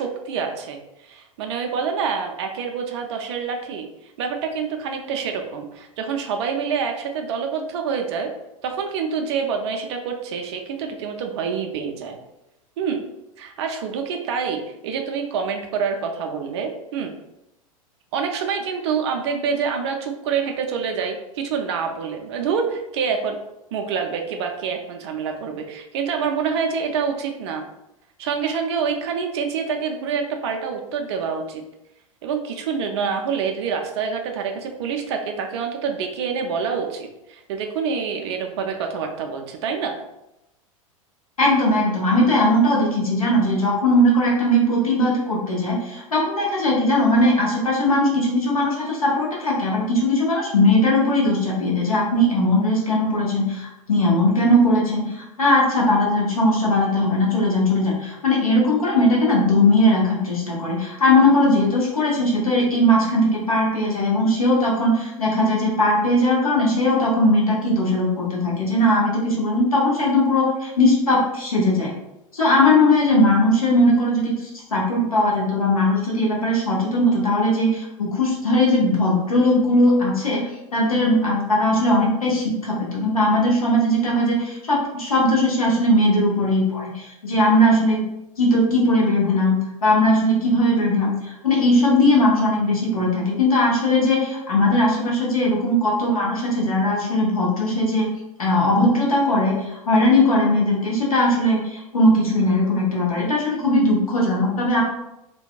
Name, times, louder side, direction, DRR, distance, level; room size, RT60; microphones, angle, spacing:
voice 1, 0.0-3.9 4.2-8.3 8.6-12.2 12.8-13.0 13.4-17.1 18.1-23.4 23.7-27.6 28.2-31.6 32.2-40.0, right 6 dB, 50° right, 3 dB, 0.4 m, -26 dB
voice 2, 41.4-71.9 72.3-88.0 88.4-98.1 98.4-104.8, left 1 dB, 80° left, -4 dB, 0.7 m, -19 dB
2.6 x 2.1 x 2.3 m, 0.89 s
figure-of-eight pair, 90°, 18 cm